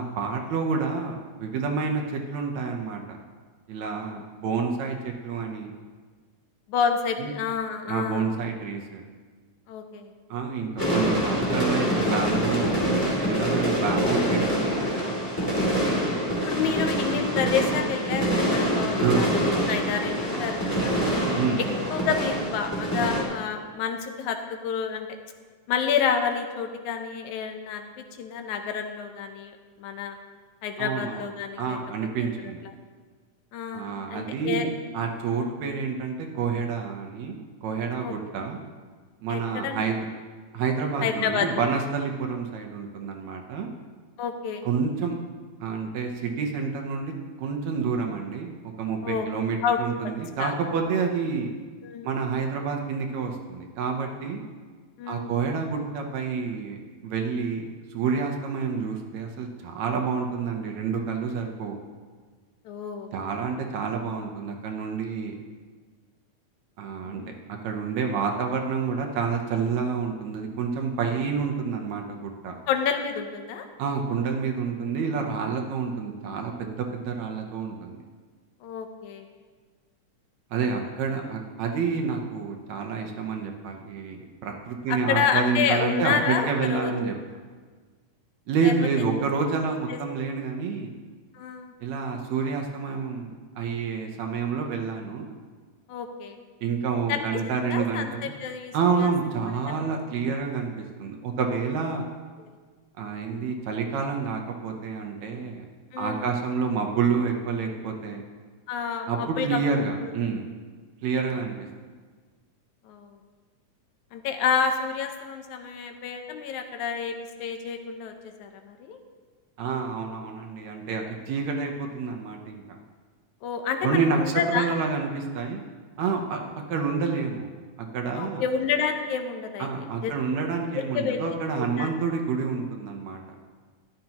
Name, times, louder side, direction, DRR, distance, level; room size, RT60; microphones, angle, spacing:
voice 1, 0.0-3.2 3.7-5.7 7.2-7.3 7.9-9.0 10.3-12.8 13.1-14.9 19.0-19.3 21.3-21.8 30.8-31.2 31.6-32.6 33.7-38.6 39.2-40.1 40.5-43.7 44.6-45.2 45.6-51.5 52.0-54.4 55.1-56.8 57.0-57.7 57.9-61.8 63.1-65.3 66.8-67.2 67.6-72.6 73.8-78.0 80.5-87.1 88.5-90.9 91.8-95.3 96.6-98.3 98.7-102.1 103.0-105.7 106.0-108.2 109.1-110.5 111.0-111.6 119.6-122.8 123.8-125.7 126.0-127.5 127.8-128.4 129.6-133.2, right 5 dB, 70° right, 2 dB, 2.1 m, -28 dB
voice 2, 6.7-8.3 9.7-10.1 16.5-19.3 19.7-21.1 21.9-24.4 24.6-25.1 25.7-30.2 30.6-31.8 32.6-32.7 33.5-34.7 35.3-35.6 38.0-38.1 39.3-39.8 41.0-41.5 44.2-44.6 49.0-49.3 49.6-49.8 50.4-50.6 51.8-52.1 55.0-55.3 62.7-63.1 67.1-67.4 72.7-73.7 78.6-79.3 84.9-86.9 88.6-88.7 89.9-90.0 91.3-91.7 95.9-96.4 97.1-98.1 98.4-99.1 99.7-99.8 102.4-102.5 105.9-106.3 108.7-109.6 110.0-110.2 111.3-111.4 112.9-113.2 114.1-119.0 123.4-124.7 128.2-129.7 130.0-130.1 130.7-131.3 131.5-132.0, left 7 dB, 80° left, 6 dB, 2.1 m, -29 dB
sound 1, 10.8-23.2, equal, 5° left, 2.1 m, -25 dB
13.5 x 11.0 x 3.0 m, 1.5 s
omnidirectional pair, 3.5 m